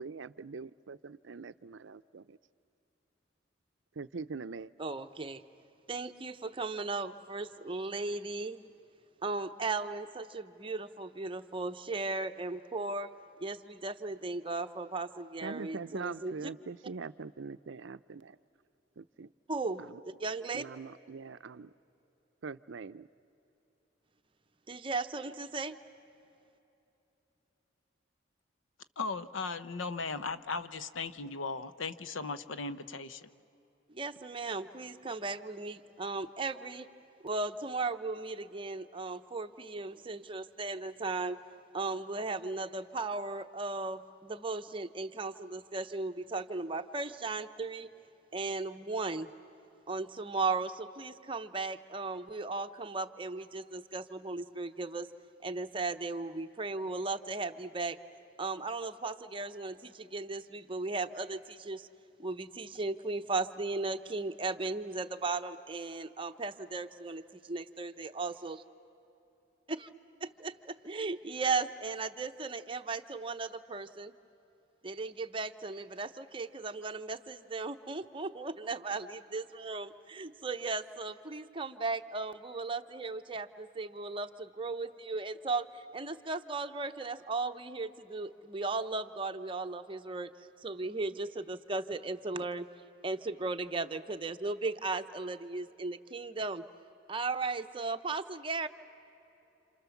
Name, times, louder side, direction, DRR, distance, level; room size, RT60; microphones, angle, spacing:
voice 1, 0.0-2.4 4.0-4.7 15.4-18.4 19.0-19.3 19.8-20.0 20.5-21.7 22.4-23.1, right 4 dB, 70° right, 13 dB, 0.6 m, -43 dB
voice 2, 4.8-5.4 5.9-8.6 9.2-13.1 13.4-16.4 19.5-19.8 20.2-20.6 24.7-25.8 33.9-36.9 37.2-41.4 41.7-47.9 48.3-49.3 49.9-55.1 55.4-58.0 58.4-61.9 62.2-68.6 70.4-74.1 74.8-90.3 90.6-92.7 93.0-96.6 97.1-98.7, right 3 dB, 25° right, 7 dB, 0.9 m, -36 dB
voice 3, 29.0-33.3, left 4 dB, 90° left, 12 dB, 0.9 m, -37 dB
29.5 x 27.5 x 7.2 m, 3.0 s
head